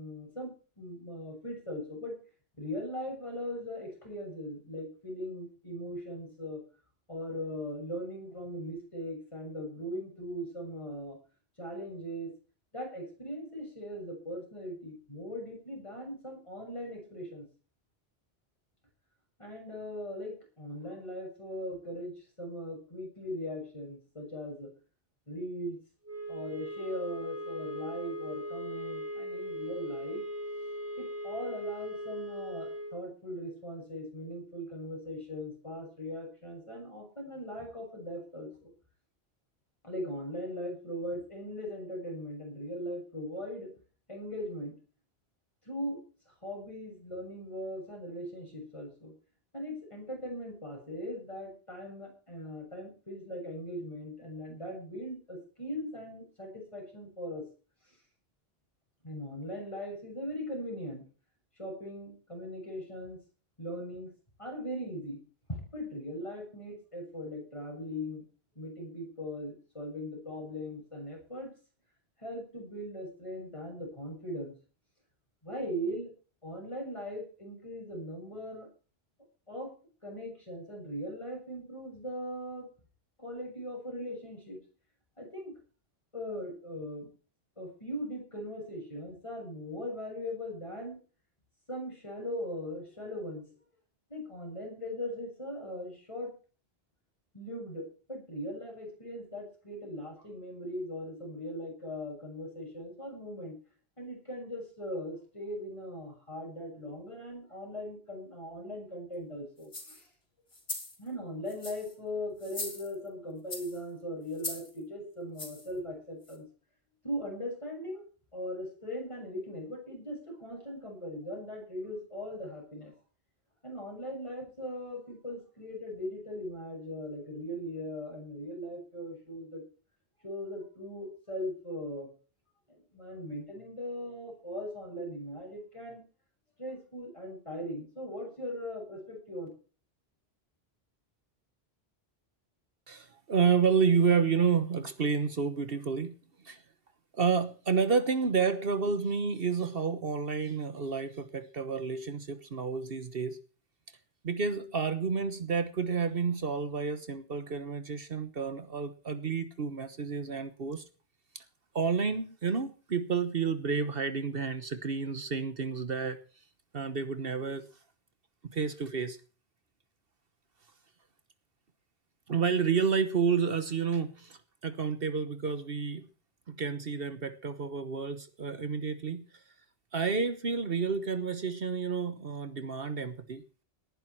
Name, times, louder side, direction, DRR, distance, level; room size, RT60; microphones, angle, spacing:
voice 1, 0.0-2.2 2.6-6.6 7.1-11.2 11.6-12.3 12.7-17.5 19.4-24.7 25.3-25.8 26.3-30.3 30.6-30.7 31.0-38.7 39.8-43.7 44.1-44.8 45.6-46.0 46.3-49.1 49.5-57.5 59.0-61.0 61.6-63.2 63.6-64.1 64.4-65.2 65.5-68.2 68.6-71.5 72.2-74.5 75.4-76.1 76.4-78.7 79.5-79.7 80.0-82.7 83.2-84.6 85.2-85.5 86.1-87.1 87.6-91.0 91.7-93.5 94.1-96.3 97.3-103.5 104.0-110.1 111.0-116.5 117.0-118.0 118.3-122.9 123.6-129.6 130.2-132.1 132.7-136.0 136.6-139.5, equal, 30° left, 1 dB, 7.0 m, -39 dB
sound 1, 26.0-33.0, equal, 15° right, 6.5 m, -39 dB
sound 2, 109.6-110.0 110.5-111.0 111.5-111.9 112.4-113.1 113.5-113.8 114.4-114.7 115.4-115.7 116.3-116.4, left 2 dB, 75° left, 4.0 m, -40 dB
voice 2, 142.9-146.1 146.4-146.6 147.1-153.4 154.2-160.8 161.3-161.4 161.7-166.2 166.7-167.7 168.4-169.2 172.3-176.1 176.5-179.3 179.9-183.4, right 5 dB, 65° right, 12 dB, 1.4 m, -30 dB
19.0 x 10.5 x 4.6 m, 0.38 s
omnidirectional pair, 1.1 m